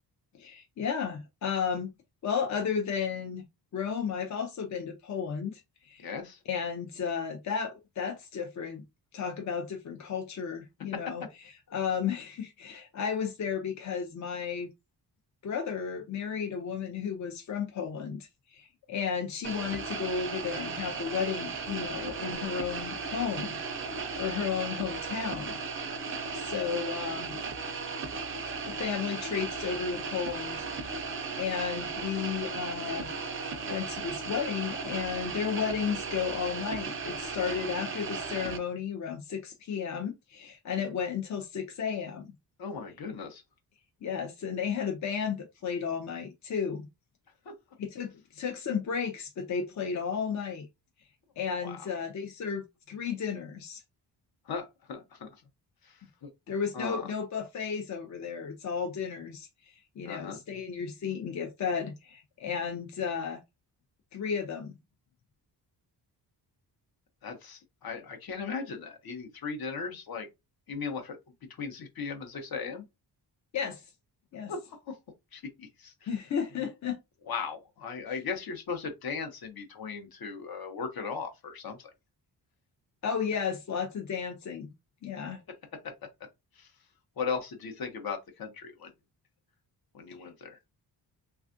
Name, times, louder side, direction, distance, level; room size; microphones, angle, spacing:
voice 1, 0.3-1.9 2.2-3.4 3.7-6.1 6.5-8.8 9.1-11.2 11.7-14.7 15.4-23.6 23.8-25.6 26.3-27.4 28.6-31.1 31.4-33.1 33.7-42.3 44.0-45.4 45.6-46.9 47.8-50.7 51.4-53.8 56.5-63.4 64.1-64.7 73.5-73.9 74.3-74.5 76.1-77.0 83.0-84.7 85.0-85.4 90.2-90.3, left 6 dB, 45° left, 0.5 m, -33 dB
voice 2, 6.0-6.4 11.0-11.3 42.6-43.4 47.4-47.5 51.6-52.1 54.5-55.3 55.8-56.3 56.7-57.1 60.0-60.4 67.2-70.3 70.7-71.2 71.6-72.8 74.5-74.9 75.3-76.1 76.5-76.7 77.2-81.9 85.8-85.9 86.6-86.7 87.2-88.9 89.9-90.6, left 5 dB, 60° left, 0.9 m, -37 dB
sound 1, 19.4-38.6, right 4 dB, 35° right, 0.4 m, -36 dB
3.3 x 2.4 x 2.5 m
wide cardioid pair, 140°, 41 cm